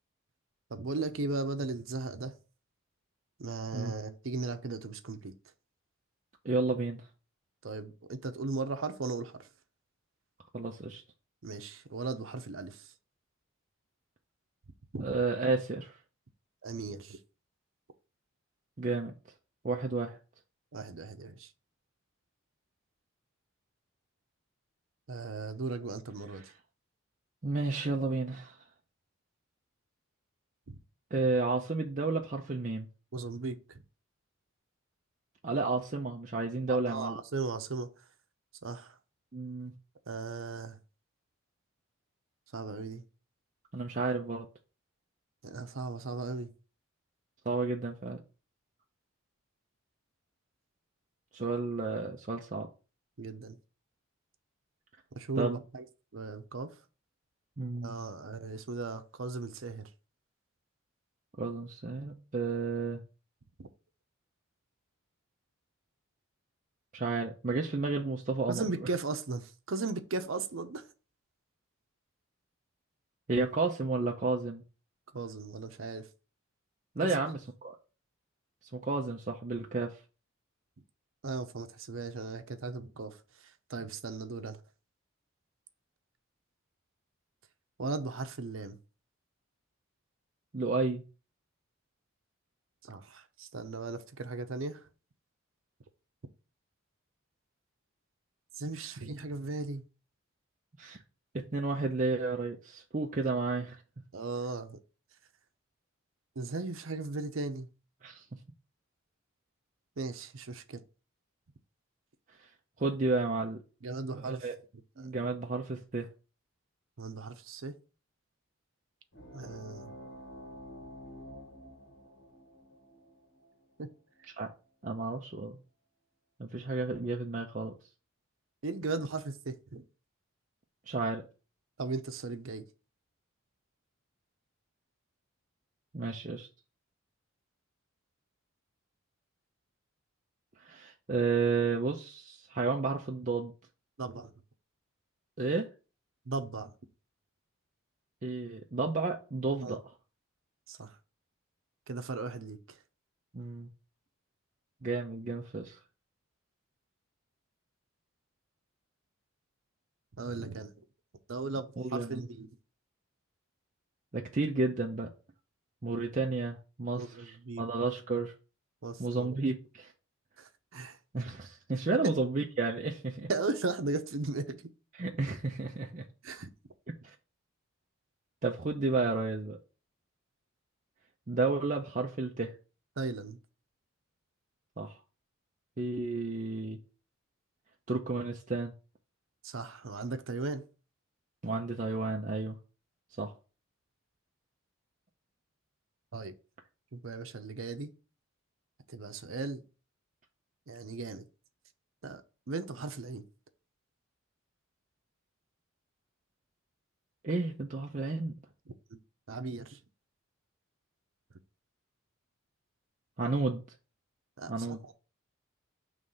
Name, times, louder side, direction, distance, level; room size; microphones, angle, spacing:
voice 1, 0.7-2.3 3.4-5.3 7.6-9.5 11.4-12.9 14.9-15.1 16.6-17.2 20.7-21.5 25.1-26.4 30.7-30.8 33.1-33.8 36.7-37.9 38.6-38.9 40.1-40.8 42.5-43.0 45.4-46.5 53.2-53.6 55.2-55.8 56.1-56.8 57.8-59.8 63.6-63.7 68.5-70.9 75.1-76.1 77.0-77.2 81.2-83.2 83.7-84.6 87.8-88.8 92.8-94.8 98.6-99.8 104.1-104.8 106.4-107.7 110.0-110.8 113.8-114.5 115.0-115.1 117.0-117.7 119.3-119.9 123.8-123.9 128.6-129.9 131.8-132.6 144.0-144.3 146.3-146.7 149.6-149.8 150.7-150.9 151.9-152.6 160.2-160.7 161.3-162.5 166.9-167.6 168.8-169.3 170.4-171.0 173.3-174.6 176.2-176.5 183.0-183.4 189.4-190.6 196.1-196.3 196.9-197.9 198.9-199.6 200.7-201.2 202.0-202.2 202.5-203.2 208.9-209.0 209.3-209.8 214.4-214.9, right 3 dB, 80° right, 0.7 m, -37 dB
voice 2, 6.4-7.1 10.5-11.0 15.0-16.0 18.8-19.1 19.6-20.2 26.3-26.5 27.4-28.6 31.1-32.9 35.4-37.2 39.3-39.7 43.7-44.5 47.5-48.2 51.3-52.7 55.4-55.6 57.6-58.0 61.4-63.0 66.9-68.7 73.3-74.6 77.0-77.8 78.7-79.9 90.5-91.0 100.8-101.0 101.3-103.8 108.0-108.2 112.8-113.6 114.2-114.5 115.0-116.1 124.3-124.5 124.8-125.6 126.4-127.7 130.9-131.2 135.9-136.5 140.6-143.5 145.4-145.7 148.2-149.8 153.3-153.7 154.8-155.8 161.8-162.3 164.1-165.1 165.8-168.3 169.0-169.9 171.1-173.3 174.9-176.0 177.0-177.1 178.4-179.6 181.3-182.5 184.8-184.9 185.8-186.8 187.9-188.7 191.4-192.6 193.2-193.3 207.2-208.3 213.2-213.6 214.5-214.8, right 3 dB, 40° right, 0.6 m, -32 dB
sound 1, 119.1-124.2, equal, 75° left, 1.8 m, -49 dB
6.3 x 3.2 x 5.5 m
head